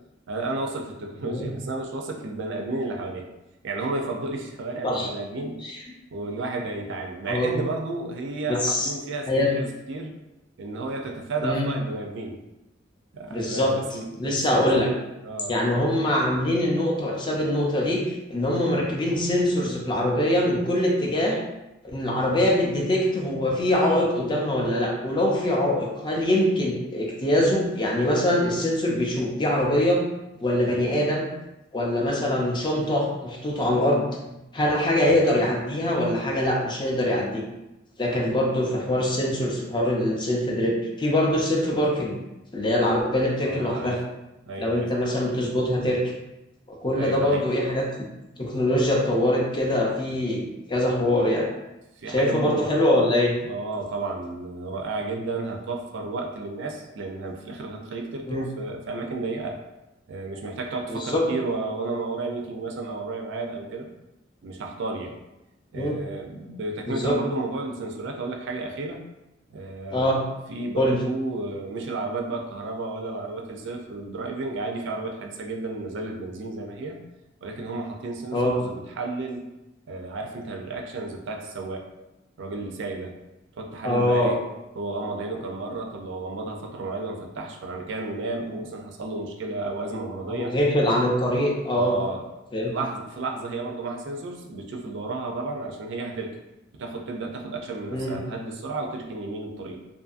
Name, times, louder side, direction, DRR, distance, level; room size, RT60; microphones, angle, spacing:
voice 1, 0.3-3.3 3.6-5.6 6.1-10.1 10.6-12.4 13.1-14.9 15.2-15.5 22.3-22.5 30.7-30.8 35.1-35.2 38.1-38.3 43.4-44.0 44.4-44.9 45.8-46.0 47.0-47.5 52.0-52.7 53.4-59.6 60.1-63.9 64.4-65.1 65.7-69.0 69.5-70.1 70.5-77.0 77.4-79.5 79.9-81.9 82.4-83.2 83.6-84.4 84.7-90.6 91.7-92.2 92.6-96.4 96.8-99.8, right 3 dB, 65° right, 2 dB, 0.4 m, -32 dB
voice 2, 8.5-8.9 9.3-9.5 11.4-11.7 13.3-13.7 14.2-14.9 15.5-21.4 21.8-30.0 30.3-31.3 31.7-37.4 38.0-42.2 42.5-44.0 44.6-46.0 46.8-47.9 48.4-51.5 52.1-53.3 58.3-58.5 60.9-61.2 65.7-66.0 66.9-67.2 69.9-70.2 70.8-71.0 78.3-78.6 83.8-84.3 90.3-92.0 92.5-92.8 97.9-98.2, left 1 dB, 25° left, -2 dB, 0.5 m, -23 dB
2.6 x 2.5 x 2.4 m, 0.95 s
head